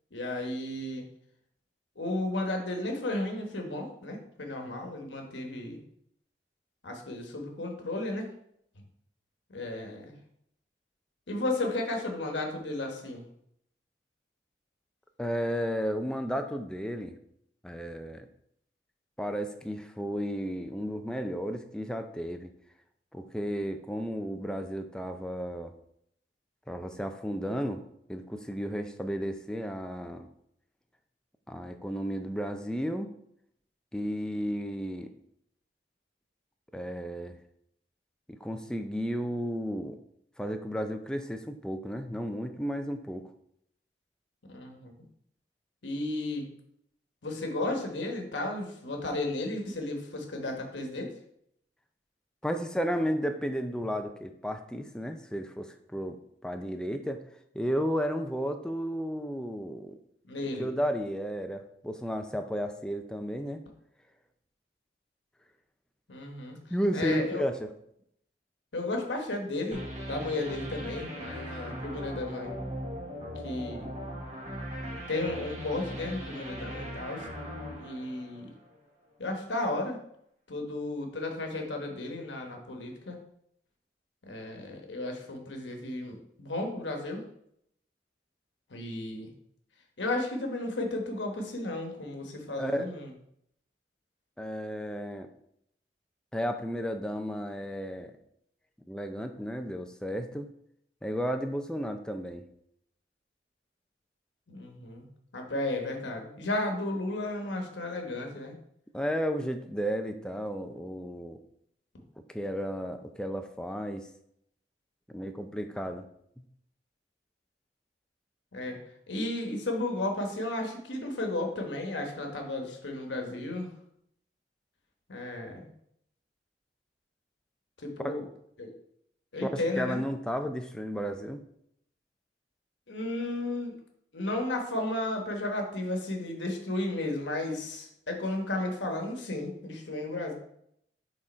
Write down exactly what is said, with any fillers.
E aí, o mandato dele nem foi ruim, nem foi bom, né? Foi normal, ele manteve as coisas sob controle, né? É... E você, o que é que achou do mandato dele assim? É, o mandato dele parece que foi um dos melhores que já teve, porque como o Brasil estava tava se afundando, ele conseguiu restabelecer a, a economia do Brasil e, e conseguiu fazer que o Brasil crescesse um pouco, né? Não muito, mas um pouco. Uhum. E você gosta dele e tal? Votaria nele se ele fosse candidato a presidente? Mas, sinceramente, dependendo do lado que ele partisse, né? Se ele fosse para a direita, eu era um voto que eu Nele. daria. Era Bolsonaro se apoiasse ele também, né? Uhum. E você, o É, que eu, acha? eu gosto bastante dele, da mulher dele também, a primeira dama, que tem um, um ponto, né, no primeiro dama e tal. E eu acho da hora todo, toda a trajetória dele na, na política. É, eu acho que foi um presidente bom pro Brasil. E eu acho que também não foi tanto golpe assim, não, como você falou. É, Não. é, é a primeira dama é elegante, né? Deu certo. É igual a de Bolsonaro também. Uhum. Ah, é, é verdade. Já a do Lula eu não acho tão elegante, né? É o jeito dela e tal, o, o que ela, o que ela faz. É meio complicado. É. E, e sobre o golpe, assim, eu acho que não foi golpe também. Acho que ela estava destruindo o Brasil. É, Tu, tipo, eu, eu tu acha que entendo, ela não né? estava destruindo o Brasil? Hum, não na forma pejorativa, assim, de destruir mesmo, mas economicamente falando, sim, destruindo o Brasil.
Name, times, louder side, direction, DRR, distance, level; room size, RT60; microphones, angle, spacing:
voice 1, 0.1-1.0 2.0-5.8 6.8-8.3 9.5-10.1 11.3-13.2 44.5-44.9 45.8-46.5 47.2-51.1 60.3-60.7 66.1-66.6 66.9-67.4 68.7-72.5 73.4-73.9 75.1-77.3 77.8-78.5 79.2-80.0 80.5-83.2 84.3-87.2 88.7-89.3 90.0-93.1 104.5-105.1 105.3-108.6 118.5-118.8 119.1-123.7 125.1-125.7 127.8-128.2 128.6-128.7 129.3-130.0 132.9-133.7 134.1-140.3, left 2 dB, 90° left, 2 dB, 1.1 m, -33 dB
voice 2, 15.2-17.1 17.6-18.3 19.2-22.5 23.1-25.7 26.7-27.8 28.1-30.3 31.5-33.1 33.9-35.1 36.7-37.4 38.3-40.0 40.4-43.3 52.4-57.2 57.5-60.0 60.6-63.6 66.7-67.7 92.6-92.9 94.4-95.3 96.3-98.1 98.9-100.5 101.0-102.5 108.9-111.4 112.3-114.1 115.1-116.1 116.4-116.5 128.0-128.2 129.4-131.4, equal, 5° left, 6 dB, 0.4 m, -33 dB
sound 1, 69.7-78.8, equal, 40° right, 1.3 m, -39 dB
6.3 x 3.8 x 4.3 m, 0.73 s
head